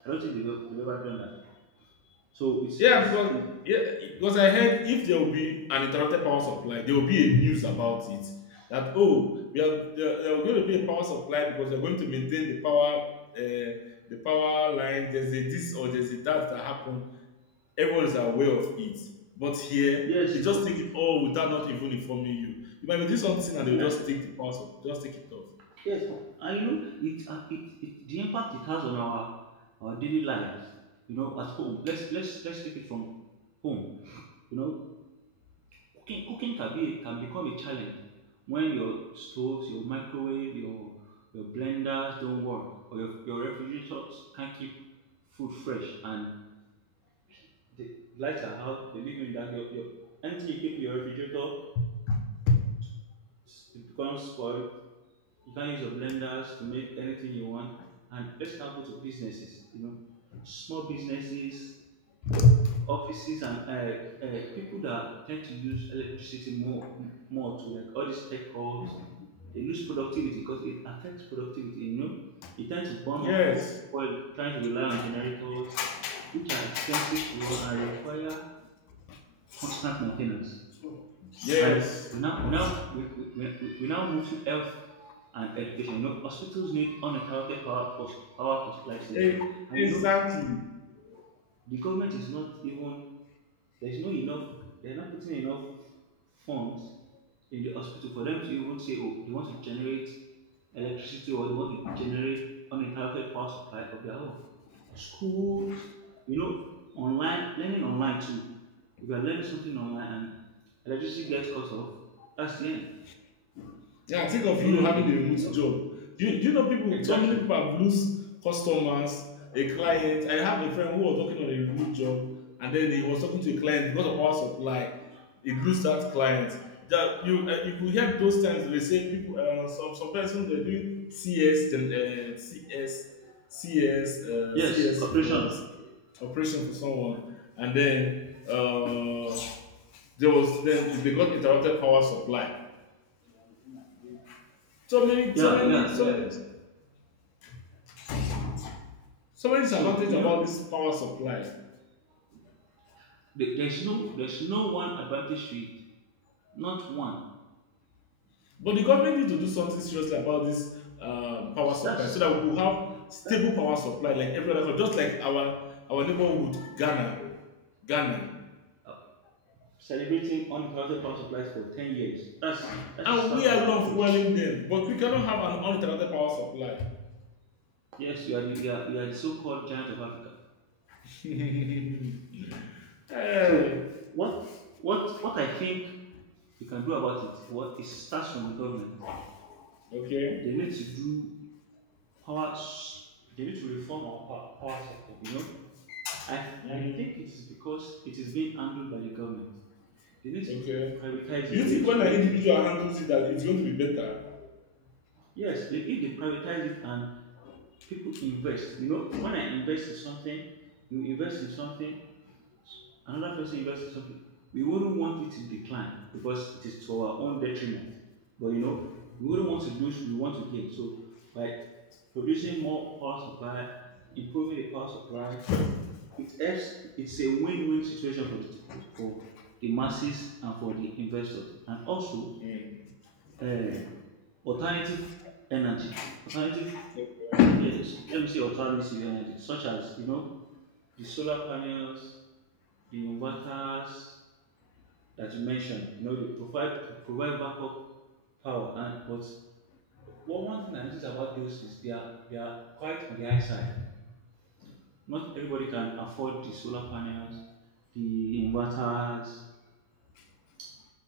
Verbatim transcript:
I don't think they've, ever- they've ever done that. So it's Yeah, it's because yeah, because I heard if there will be an interrupted power supply, there will be a news about it. That oh, we are there, there are going to be a power supply because we're going to maintain the power, uh, the power line. There's a this or there's a that that happened. Everyone is aware of it. But here, yes, they just take it all without not even informing you. You might be doing something and they'll yeah, just take the power, sup- just take it off. yes, and you know it, uh, it, it the impact it has on our our daily lives. You know, at home. Let's let's let's take it from home. You know, cooking cooking can be can become a challenge when your stoves, your microwave, your your blenders don't work, or your, your refrigerators can't keep food fresh, and the lights are out. They leave you in that your, your anything you keep in your refrigerator, it becomes spoiled. You can't use your blenders to make anything you want. And let's now go to businesses. You know, small businesses, offices, and uh, uh, people that tend to use electricity more more to like all these tech hubs. They lose productivity because it affects productivity. You know, they tend to burn off Yes. while trying to rely on generators, which are expensive to run and require constant maintenance. And Yes. we now, we now, we, we, we, we now move to health and education. You know, hospitals need uninterrupted power for power for supply safely. E- And you know, Exactly. the government is not even there's no enough. They're not putting enough funds in the hospital for them to even say, oh, they want to generate electricity or they want to generate uninterrupted power supply of their own. Schools, you know, online learning online too. If you're learning something online and electricity gets cut off, that's the end. Yeah, think of you having a remote job. Do you, do you know people? So many Exactly. people have lose customers, a client. I have a friend who was working on a remote job, and then he was talking to a client because of power supply. He lose that client. That you uh, you could hear those times they say people uh, some some person they're doing C S then uh, C S C S uh, Yes, C S for operation. operation for someone, and then uh, there was then they got interrupted power supply. So many, so Yeah, many, yeah, so yeah. many, so many So disadvantages you know, about this power supply. the- there's no there's no one advantage to it, not one. But the government need to do something seriously about this uh, power supply so That's that we will have that. stable power supply like every other country, just like our our neighborhood Ghana. Ghana. Uh, Celebrating uninterrupted power supplies for ten years. That's that's a And we stark are not advantage. fueling them, but we cannot have an uninterrupted power supply. Yes, you are the, you are, you are the so-called giant of Africa. So Hey. what what what I think we can do about it, what it starts from the government. They Okay. need to do power. s- They need to reform our power, power sector. You know, I I think it is because it is being handled by the government. They need to Okay. privatize Do it. you They think need when to an make it. individual handles it that it's going to be better? Yes, they, if they privatize it and people invest. You know, when I invest in something, you invest in something, another person invests in something. We wouldn't want it to decline because it is to our own detriment. But you know, we wouldn't want to lose, we want to gain. So by producing more power supply, improving the power supply, it helps it's a win-win situation for the for the masses and for the investors. And also Mm. uh, alternative energy. Alternative yes, let me say alternative energy, such as you know the solar panels, the inverters that you mentioned, you know, they provide provide backup power. And but one one thing I notice about those is they are they are quite on the high side. Not everybody can afford the solar panels, the inverters,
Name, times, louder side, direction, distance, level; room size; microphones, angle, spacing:
voice 1, 0.0-1.5 2.3-2.8 3.3-3.4 8.5-8.7 20.1-20.6 23.7-23.9 25.8-29.3 29.8-30.7 31.1-33.1 33.6-34.2 34.5-34.7 36.1-38.0 38.5-40.9 41.3-42.7 42.9-44.7 45.3-46.3 47.3-47.4 47.8-47.9 48.1-49.9 50.2-51.5 53.5-54.7 55.5-57.7 58.1-59.9 60.5-61.7 62.9-68.9 69.5-72.2 72.6-73.6 73.9-75.7 76.3-78.5 79.6-80.6 81.6-81.8 82.1-89.3 89.7-90.1 91.2-91.3 91.7-93.0 93.8-94.5 94.8-95.6 96.5-96.9 97.5-100.1 100.7-102.4 102.7-104.3 104.9-105.9 106.3-106.6 107.0-108.4 109.0-110.3 110.9-111.9 112.4-112.9 114.6-115.1 115.4-115.5 116.9-117.4 122.9-123.0 125.1-125.2 125.5-125.7 127.2-127.3 133.1-133.7 134.5-135.5 135.8-135.9 137.1-137.2 144.2-144.4 145.4-146.2 149.7-150.3 152.3-152.4 152.9-153.1 153.4-155.7 156.5-157.2 161.8-162.2 163.3-163.4 168.9-169.0 169.8-173.9 177.9-180.3 183.5-183.7 184.1-184.3 184.8-185.9 186.6-188.9 190.4-191.3 192.2-193.0 193.4-195.5 196.3-199.5 200.2-200.7 201.0-202.2 205.4-207.1 207.9-210.4 210.9-212.0 212.7-212.8 213.1-214.2 214.5-217.8 218.4-218.8 219.2-220.9 221.3-221.6 222.2-223.7 224.1-225.4 226.2-226.7 227.0-229.2 229.6-232.3 233.4-233.9 234.4-235.0 235.5-235.9 236.3-236.8 237.6-237.8 238.1-240.3 241.0-242.2 242.9-244.2 245.2-246.8 247.0-247.7 248.4-249.3 250.3-253.7 255.1-257.4 257.9-259.4 260.6-260.7, right 5 dB, 80° right, 1.9 m, -33 dB
voice 2, 2.8-3.4 3.7-8.3 8.7-13.1 13.3-13.8 14.1-17.1 17.8-19.0 19.4-22.6 22.8-25.4 51.8-52.6 60.3-60.4 62.2-62.8 65.7-65.8 68.8-69.1 73.2-73.7 74.9-75.1 75.7-78.0 79.1-79.2 79.5-79.8 80.8-81.8 82.4-82.7 89.1-89.5 89.7-90.6 101.9-102.1 105.7-105.8 113.6-113.8 114.1-115.9 116.2-118.1 118.4-119.2 119.5-124.9 125.4-126.6 126.9-130.9 131.2-133.0 133.5-135.5 136.2-137.2 137.6-139.6 140.2-142.6 143.7-144.4 144.9-146.2 147.4-147.6 148.0-148.8 149.4-151.5 158.6-160.7 161.0-167.4 167.8-168.3 172.6-176.9 181.1-183.8 189.0-190.5 194.7-194.8 195.2-195.4 195.9-196.3 196.6-197.1 200.5-201.0 201.5-204.5 207.4-207.6 209.1-209.3 225.4-225.9 232.4-232.8 235.9-236.1 237.0-237.7 253.3-253.5 253.8-253.9 254.6-254.7, left 6 dB, 80° left, 2.0 m, -27 dB
7.9 x 2.8 x 5.5 m
omnidirectional pair, 4.0 m